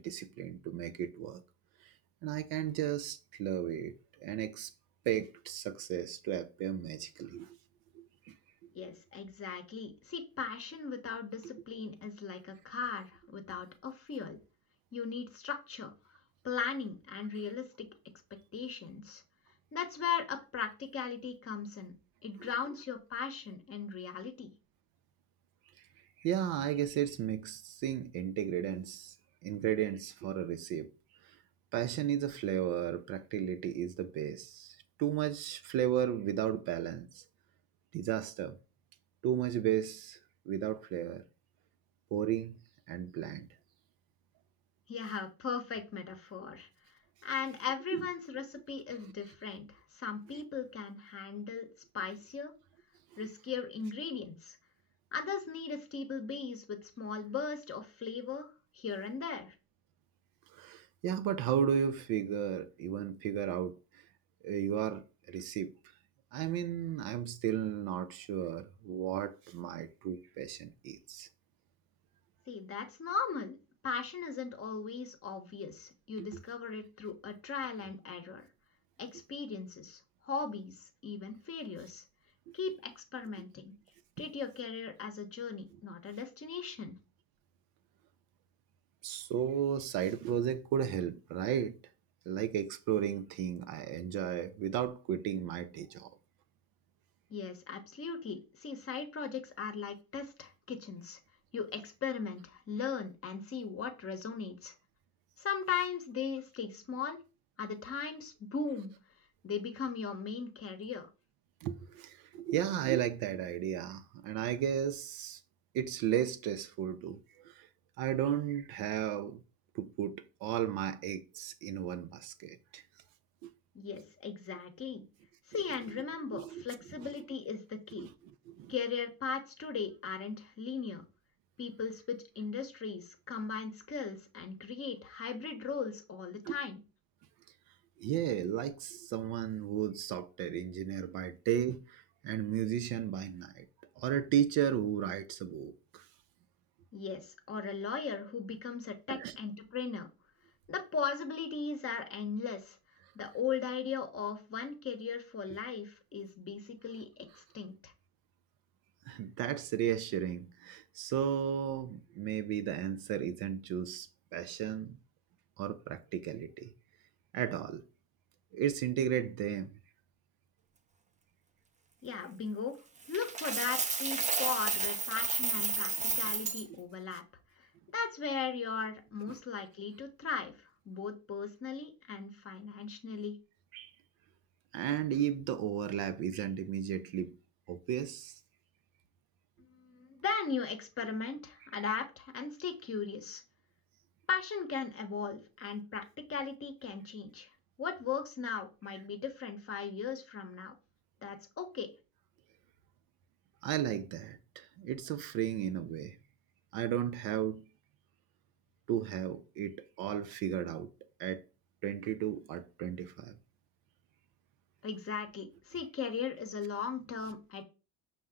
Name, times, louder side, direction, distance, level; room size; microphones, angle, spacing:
voice 1, 0.0-1.4 2.2-4.7 5.1-7.6 7.9-8.3 22.4-22.5 26.2-29.1 29.4-30.9 31.7-37.2 37.9-38.6 39.2-40.2 40.5-41.2 42.1-42.6 42.9-43.5 47.9-48.1 53.1-53.3 60.5-63.7 64.4-65.7 66.3-71.3 76.2-76.3 82.5-82.6 89.0-91.8 92.3-96.1 111.6-115.4 115.7-117.7 118.0-119.4 119.7-122.8 123.4-123.5 126.3-126.6 127.0-127.1 128.0-128.1 128.5-128.7 136.5-136.6 138.0-143.7 144.0-146.1 149.1-149.4 159.1-164.1 164.3-165.0 165.6-166.7 167.3-167.8 168.5-169.8 179.3-179.4 183.7-183.9 184.7-187.3 187.7-188.4 203.6-206.2 206.7-207.6 208.9-210.9 211.2-211.4 211.8-213.4, right 10 dB, 65° right, 0.5 m, -34 dB
voice 2, 8.7-14.4 14.9-15.9 16.4-17.9 18.5-19.2 19.7-21.9 22.2-24.5 44.9-46.7 47.2-51.7 51.9-52.5 53.2-54.6 55.1-59.5 72.5-73.6 73.8-78.4 79.0-80.7 81.0-82.0 82.5-83.7 84.2-86.9 97.3-101.2 101.5-104.7 105.4-107.2 107.6-108.9 109.4-111.1 123.7-125.0 125.5-128.1 128.7-131.0 131.6-136.8 146.9-150.1 150.7-152.8 153.1-157.1 157.3-157.9 172.0-172.8 173.1-177.2 177.6-177.7 177.9-180.5 180.9-183.4 189.7-193.4 194.3-197.5 197.8-200.7 201.2-201.9 214.8-217.6, left 6 dB, 35° left, 0.8 m, -38 dB
Coin (dropping), 173.1-176.6, right 4 dB, 20° right, 0.5 m, -32 dB
5.4 x 2.1 x 3.6 m
supercardioid pair, 70°, 39 cm